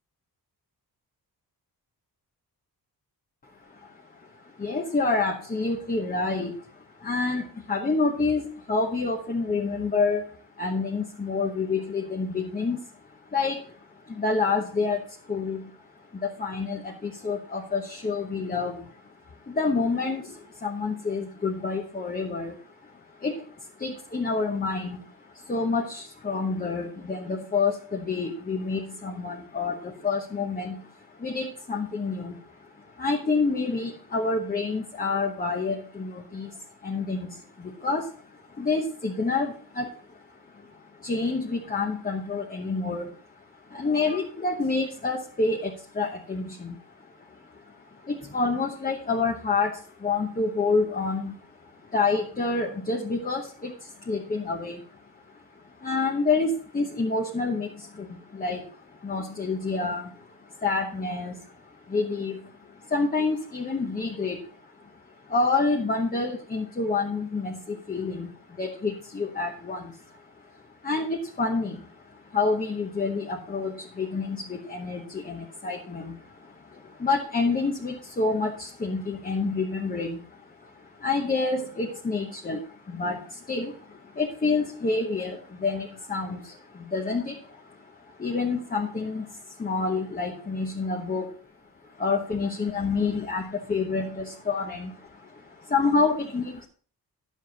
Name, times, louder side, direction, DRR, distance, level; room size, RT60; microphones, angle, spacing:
voice 1, 3.6-91.3 91.8-96.7, left 4 dB, 25° left, 1 dB, 1.0 m, -29 dB
11.0 x 7.3 x 4.1 m, 0.43 s
wide cardioid pair, 170°, 38 cm